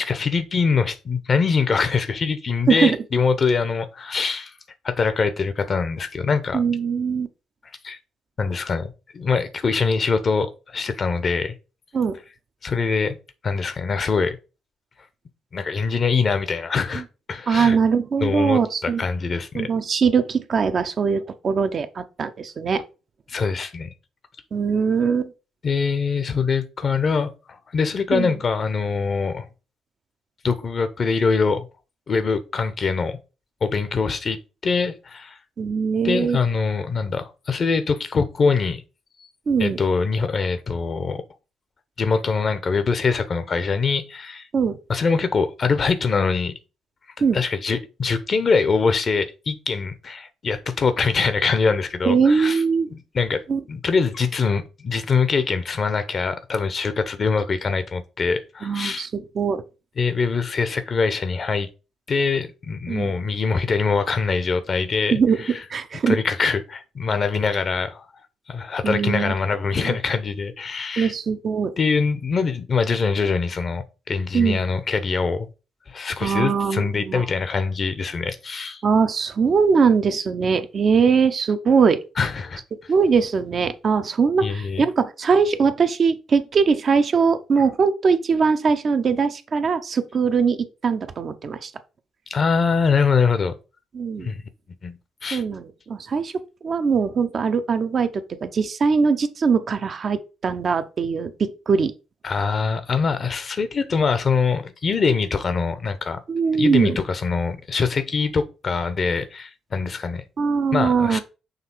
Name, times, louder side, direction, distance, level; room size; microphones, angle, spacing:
voice 1, 0.0-4.5 4.8-6.6 7.8-8.0 8.4-11.5 12.6-13.2 13.4-14.4 15.5-17.8 18.2-19.7 23.3-23.9 25.6-27.3 27.7-29.5 30.4-31.7 32.1-33.2 33.6-35.3 36.0-38.8 39.2-39.3 39.6-41.2 42.0-44.5 44.9-46.5 47.3-53.4 53.7-59.1 60.0-61.7 62.1-65.6 66.1-68.0 68.5-71.1 71.8-75.5 75.9-78.8 82.2-82.6 84.4-84.8 92.3-93.5 94.2-94.4 94.8-95.4 102.2-106.2 106.5-110.2 110.7-111.2, left 5 dB, 45° left, 0.9 m, -23 dB
voice 2, 2.7-3.0 6.5-7.3 11.9-12.2 16.9-17.0 17.5-19.0 19.5-22.8 24.5-25.3 28.1-28.3 35.6-36.4 39.5-39.8 44.5-44.8 47.2-47.4 52.0-52.9 53.5-53.6 58.6-59.6 62.9-63.1 65.1-65.4 65.7-66.2 68.8-69.3 69.8-70.0 71.0-71.7 74.3-74.6 76.2-77.3 78.8-82.0 82.9-91.7 93.9-94.3 95.3-96.3 96.6-101.9 106.3-107.0 110.4-111.2, right 5 dB, 45° right, 0.7 m, -21 dB
6.6 x 3.2 x 4.5 m
figure-of-eight pair, 45°, 0 cm